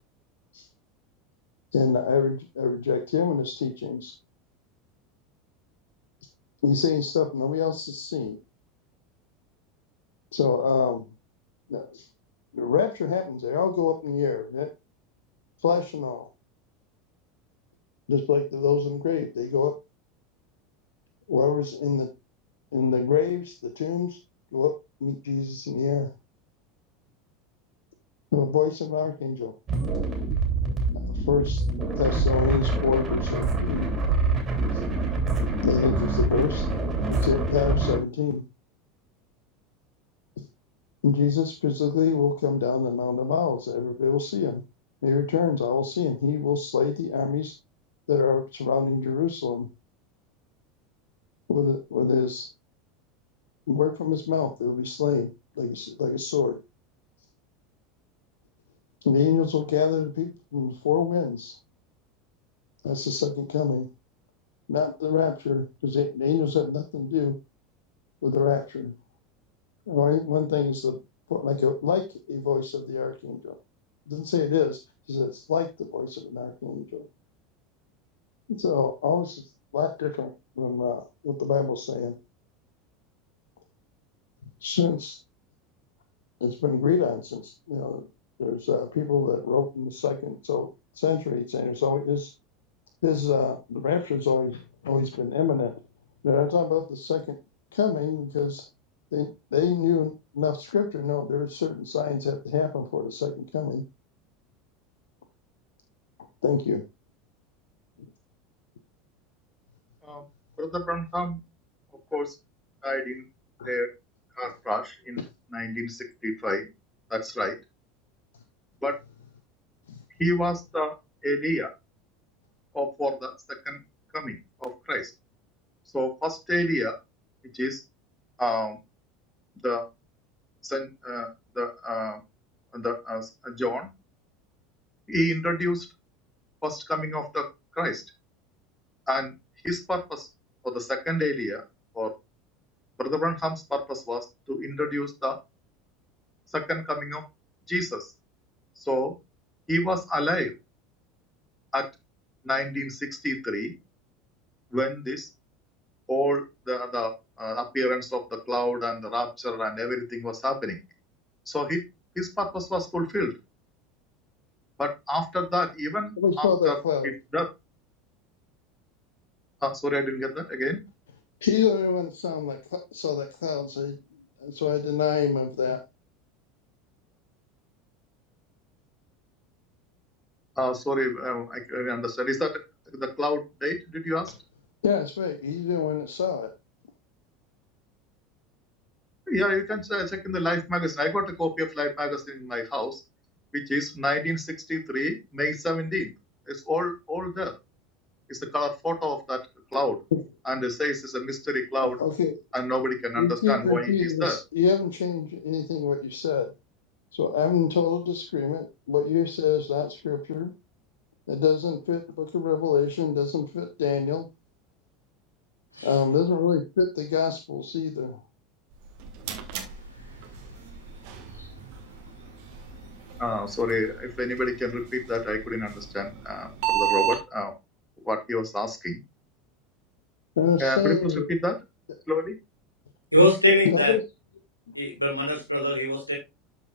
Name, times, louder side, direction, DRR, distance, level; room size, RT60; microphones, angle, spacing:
voice 1, 1.7-4.1 6.6-8.4 10.3-11.0 11.7-12.1 12.5-14.7 15.6-16.2 18.1-19.7 21.3-22.1 22.7-24.2 24.5-24.7 25.0-26.1 28.3-29.5 31.0-31.6 32.0-33.9 34.7-34.8 35.6-36.6 37.1-38.4 40.4-40.5 41.0-44.6 45.0-47.5 48.1-49.7 51.5-52.5 53.7-55.3 55.6-56.6 59.0-61.5 62.8-63.9 64.7-67.3 68.2-68.9 69.9-71.0 71.3-73.5 74.1-74.8 75.1-77.0 78.5-82.1 84.6-85.2 86.4-88.0 88.4-90.7 91.0-92.3 93.0-95.7 96.2-97.4 97.7-98.6 99.1-103.8 106.4-106.8 113.6-113.7 114.4-114.5 119.9-120.0 166.2-167.1 171.4-174.0 174.4-175.8 184.8-186.5 200.1-200.2 202.0-202.3 203.2-206.5 207.1-210.5 211.3-214.3 215.8-218.2 230.4-231.3 233.6-234.0, left 7 dB, 70° left, 10 dB, 0.7 m, -25 dB
sound 1, 29.7-38.0, right 3 dB, 25° right, 3.3 m, -26 dB
voice 2, 110.6-111.4 112.1-112.3 112.8-113.2 113.7-113.9 114.4-115.2 115.5-116.7 117.1-117.5 118.8-118.9 120.2-120.9 121.2-121.7 122.7-123.3 123.7-123.8 124.1-125.1 125.9-127.0 127.5-127.8 128.4-128.8 129.6-129.8 130.6-131.3 131.6-132.2 132.7-133.9 135.1-135.9 136.6-137.4 137.8-138.0 139.1-139.3 139.6-140.3 140.7-141.6 141.9-142.1 143.0-144.2 144.5-145.4 146.5-147.2 147.7-148.1 148.8-149.1 149.7-150.5 151.7-151.8 152.4-153.7 154.7-155.3 156.1-157.1 157.4-158.2 158.5-160.8 161.5-161.8 162.2-163.3 164.8-166.8 167.0-167.4 169.6-170.8 180.6-182.5 182.9-184.3 189.3-193.0 193.5-196.1 196.5-197.5 198.3-199.4 199.7-200.0 200.5-202.0 202.5-204.4 223.2-227.5 228.0-229.0 230.6-231.6 232.1-232.4, left 1 dB, 5° left, 5 dB, 2.0 m, -28 dB
sound 2, 218.7-227.2, right 12 dB, 55° right, 1.8 m, -34 dB
voice 3, 233.1-233.9 234.8-236.2, left 1 dB, 90° left, 5 dB, 1.9 m, -21 dB
13.0 x 5.1 x 2.5 m, 0.22 s
figure-of-eight pair, 75°, 0 cm